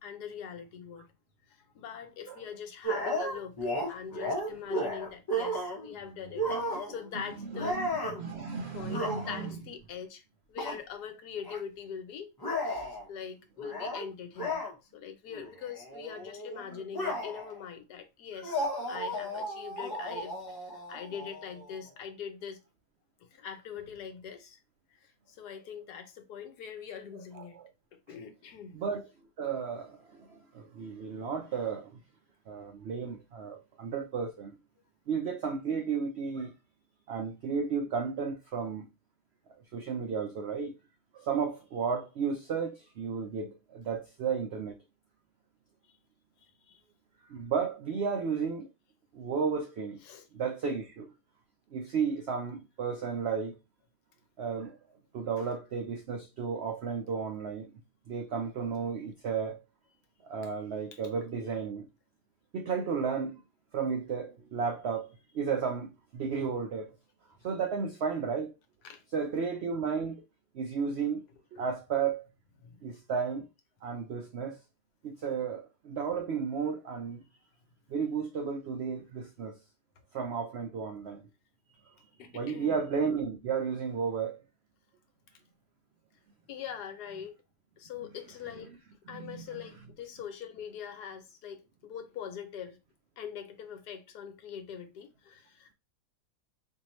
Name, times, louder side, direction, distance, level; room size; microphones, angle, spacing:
voice 1, 0.0-1.1 1.5-3.6 3.9-7.8 8.7-12.3 12.6-14.6 14.9-20.6 20.9-22.6 23.3-24.6 24.9-27.6 28.1-28.7 46.7-46.8 50.0-50.3 55.4-55.5 60.9-61.0 68.8-69.0 72.6-73.0 82.2-82.8 86.5-87.4 87.8-88.8 89.1-92.8 93.2-95.7, left 7 dB, 75° left, 1.2 m, -43 dB
sound 1, 2.8-5.9 6.3-7.1 7.5-8.2 8.9-9.5 10.6-10.8 11.4-11.6 12.4-13.0 13.6-14.1 14.4-14.7 15.3-15.5 15.7-17.6 18.4-21.8, equal, 20° left, 0.7 m, -34 dB
voice 2, 7.4-9.5 18.8-19.0 27.3-27.6 28.7-29.1 29.4-32.0 32.5-34.6 35.1-36.5 37.1-38.9 39.7-40.7 41.1-44.8 47.3-48.7 49.1-50.0 50.3-51.1 51.7-53.5 54.4-54.8 55.1-57.7 58.1-59.6 60.2-61.9 62.5-63.4 63.7-66.9 67.4-68.5 69.1-70.2 70.5-71.2 71.5-72.2 72.8-73.4 73.8-74.6 75.0-77.2 77.9-79.6 80.1-81.2 82.3-84.4 89.1-89.4, right 6 dB, 75° right, 0.5 m, -33 dB
4.3 x 2.7 x 3.0 m
omnidirectional pair, 1.7 m